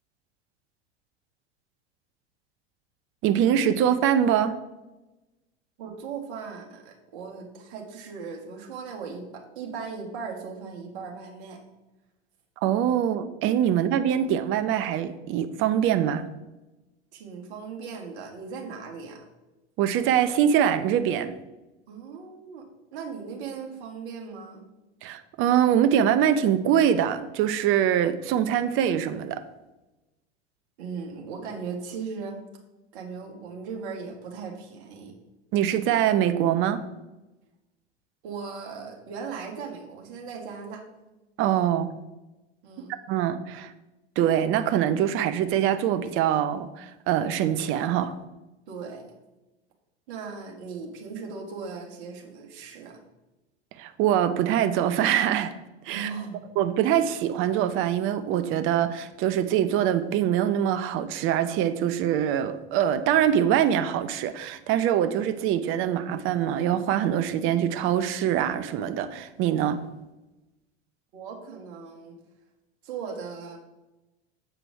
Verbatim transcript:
你平时做饭不？我做饭，我还是怎么说呢？我一般一般一半儿做饭，一半儿外卖。哦，哎，你们那边点外卖还也方便吗？挺方便的。你在哪里呀？我是在新西兰这边。哦，那你那边方便吗？嗯，我们点外卖挺贵的，就是送餐费什么的。嗯，我感觉其实感觉我们这边儿也不太便宜。你是在美国吗？我原来在美国，我现在在加拿大。哦，嗯，嗯，对，那可能就是还是在家做比较呃省钱哈。对。那你平时都做些什么吃啊？我不太做饭，哦，我不太喜欢做饭，因为我觉得就是自己做的并没有那么好吃，而且就是呃，当然比外面好吃，但是我就是自己觉得麻烦嘛，要花很多时间去超市啊什么的。你呢？我可能做的。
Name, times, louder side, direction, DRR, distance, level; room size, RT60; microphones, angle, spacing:
voice 1, 3.2-4.5 12.6-16.2 19.8-21.4 25.0-29.4 35.5-36.8 41.4-41.9 43.1-43.7 44.2-48.1 53.8-55.5 55.9-56.1 56.6-69.8, right 10 dB, 40° right, 11 dB, 0.6 m, -24 dB
voice 2, 5.8-11.6 17.1-19.2 21.9-22.7 22.9-24.6 30.8-32.4 32.9-35.1 38.2-40.8 42.6-42.9 48.7-49.0 50.1-53.0 55.9-56.4 71.1-72.2 72.8-73.6, right 5 dB, 55° right, 1 dB, 1.8 m, -38 dB
7.7 x 4.9 x 4.7 m, 1.0 s
figure-of-eight pair, 85°, 33 cm